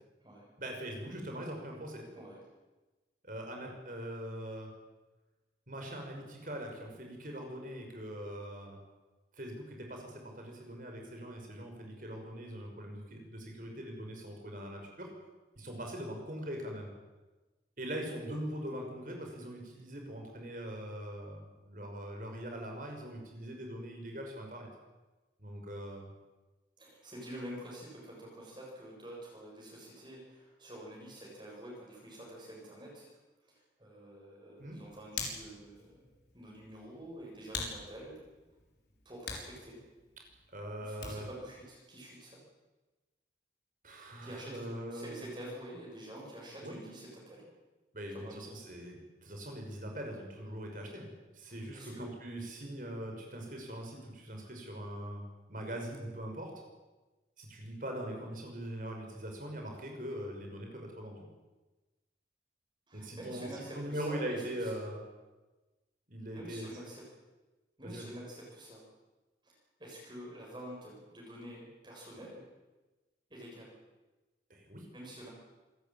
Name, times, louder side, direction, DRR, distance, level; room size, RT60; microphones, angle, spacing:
voice 1, 0.6-2.1 3.2-4.7 5.7-8.8 9.4-15.1 15.6-16.9 17.8-24.7 25.4-26.1 34.6-34.8 40.5-41.3 43.8-45.2 46.6-46.7 47.9-51.1 51.3-56.5 57.4-61.3 62.9-65.0 66.1-66.9 67.8-68.0 74.5-74.9, right 1 dB, 50° right, 2 dB, 6.3 m, -42 dB
voice 2, 26.8-33.1 33.5-36.1 36.3-38.2 39.0-39.8 40.8-42.4 44.2-47.5 48.1-48.5 51.5-52.1 62.9-64.7 66.3-67.0 67.8-68.8 69.4-72.4 73.3-73.7 74.9-75.3, right 1 dB, 25° right, -3 dB, 7.3 m, -48 dB
Hands, 34.6-41.4, left 4 dB, 70° left, 6.1 m, -45 dB
27.5 x 14.0 x 9.0 m, 1.2 s
head